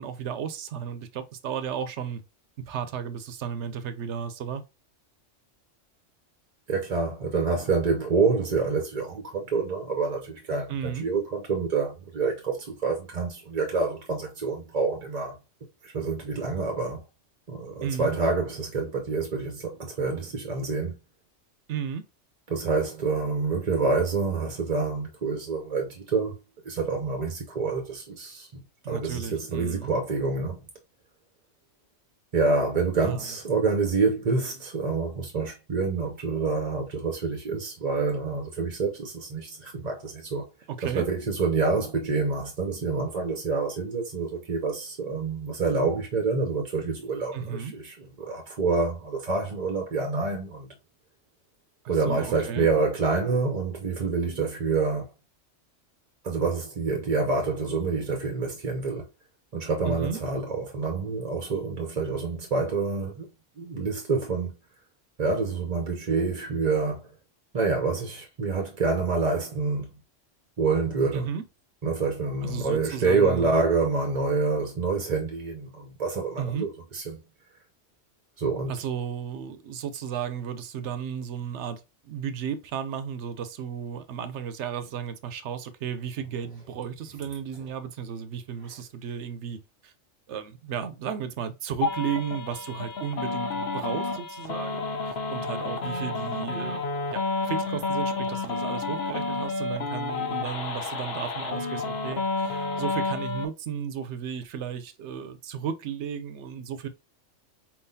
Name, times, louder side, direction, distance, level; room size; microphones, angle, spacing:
voice 1, 0.0-2.2 2.7-4.6 10.7-11.1 17.8-18.2 21.7-22.0 28.8-29.9 33.0-33.2 40.7-41.0 47.3-47.7 52.0-52.7 59.8-60.2 71.1-71.4 72.4-73.5 76.4-76.7 78.7-89.9 90.3-96.8 97.1-106.9, right 8 dB, 70° right, 0.9 m, -34 dB
voice 2, 6.7-15.4 15.8-17.0 17.5-20.9 22.5-26.4 26.6-28.6 28.9-30.6 32.3-40.5 40.8-50.7 51.9-55.1 56.2-59.1 59.5-63.3 63.6-64.5 65.2-67.1 67.5-69.9 70.6-71.3 71.8-77.2 78.4-78.7, right 4 dB, 40° right, 0.7 m, -27 dB
sound 1, 91.8-103.5, left 3 dB, 60° left, 1.0 m, -30 dB
4.4 x 3.9 x 2.7 m
omnidirectional pair, 1.3 m